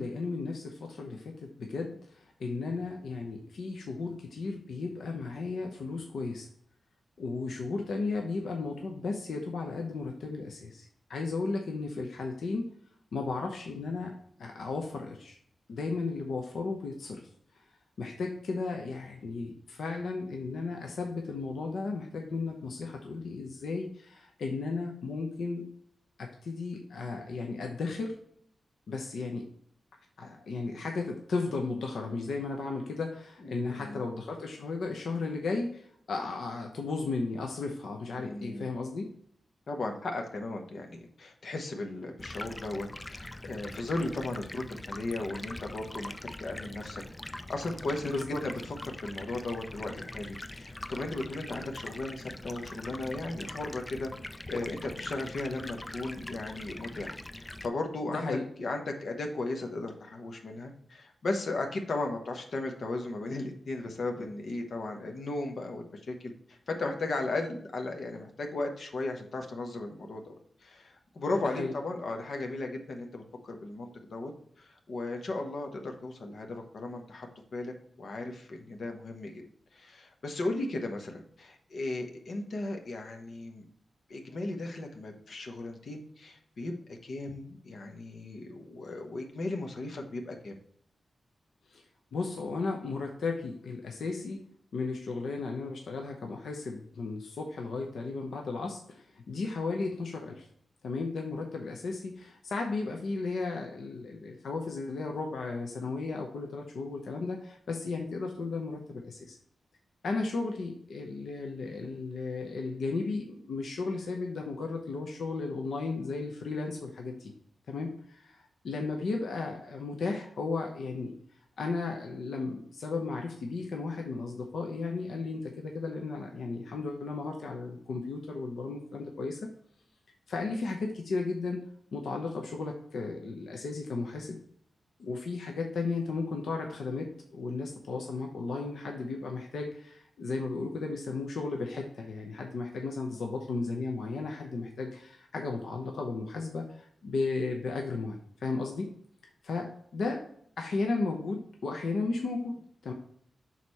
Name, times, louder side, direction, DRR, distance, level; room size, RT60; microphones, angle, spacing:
voice 1, 0.0-6.5 7.2-12.7 13.1-14.1 14.4-15.4 15.7-17.3 18.0-25.7 26.2-28.1 28.9-29.5 30.2-39.1 48.1-48.4 58.1-58.4 71.4-71.7 91.7-91.8 92.1-94.4 94.7-100.5 100.8-109.4 110.0-117.3 117.7-121.1 121.6-129.4 130.3-131.6 131.9-134.4 135.0-148.9 149.4-150.2 150.6-152.9, left 3 dB, 80° left, 2 dB, 0.8 m, -35 dB
voice 2, 33.4-34.0 38.2-38.7 39.7-47.0 47.5-48.1 48.4-48.5 48.9-54.1 54.5-58.3 58.6-70.3 70.6-74.3 74.6-77.3 77.5-79.4 79.7-83.6 84.1-90.6, left 2 dB, 55° left, 3 dB, 1.0 m, -36 dB
Stream, 42.2-57.7, left 1 dB, 15° left, 0.3 m, -43 dB
6.3 x 4.1 x 4.2 m, 0.65 s
wide cardioid pair, 130°, 0 cm